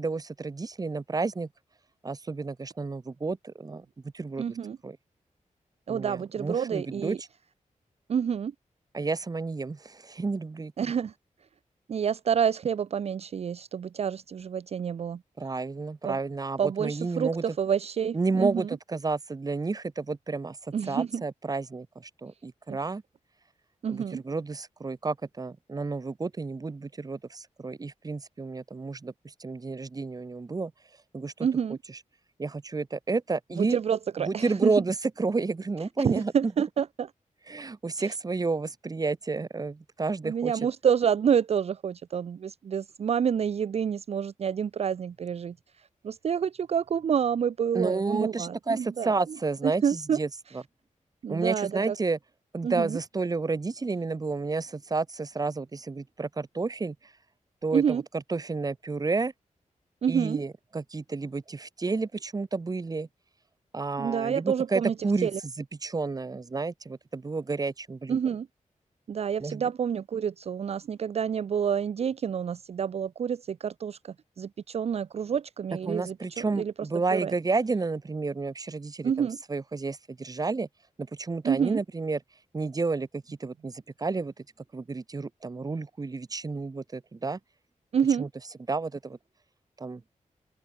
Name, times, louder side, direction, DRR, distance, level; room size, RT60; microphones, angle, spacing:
voice 1, 0.0-1.5 2.0-3.8 4.1-4.6 4.8-5.0 5.9-7.2 8.9-10.7 15.4-17.6 18.1-23.0 23.9-30.7 31.1-31.5 32.4-33.8 34.2-36.3 37.5-40.5 47.7-50.3 50.5-50.6 51.3-52.2 52.5-56.9 57.6-58.0 58.3-59.3 60.1-63.1 63.7-65.3 65.6-68.2 69.4-69.7 75.8-80.7 81.0-82.2 82.5-84.3 84.7-87.4 88.2-88.3 88.7-89.2 89.8-90.0, right 3 dB, 30° right, 0.9 m, -31 dB
voice 2, 4.4-4.8 5.9-7.2 8.1-8.5 10.8-11.1 11.9-15.2 16.0-16.2 16.6-18.7 20.7-21.2 23.8-24.2 31.4-31.8 33.5-34.7 36.0-37.1 38.0-38.1 40.2-49.1 49.6-50.2 51.2-52.0 52.6-53.0 57.7-58.0 60.0-60.4 64.0-64.9 65.2-65.4 68.1-68.5 69.1-77.3 79.0-79.4 81.4-81.8 87.9-88.2, right 7 dB, 50° right, 0.4 m, -28 dB
open air
wide cardioid pair, 170°, 13 cm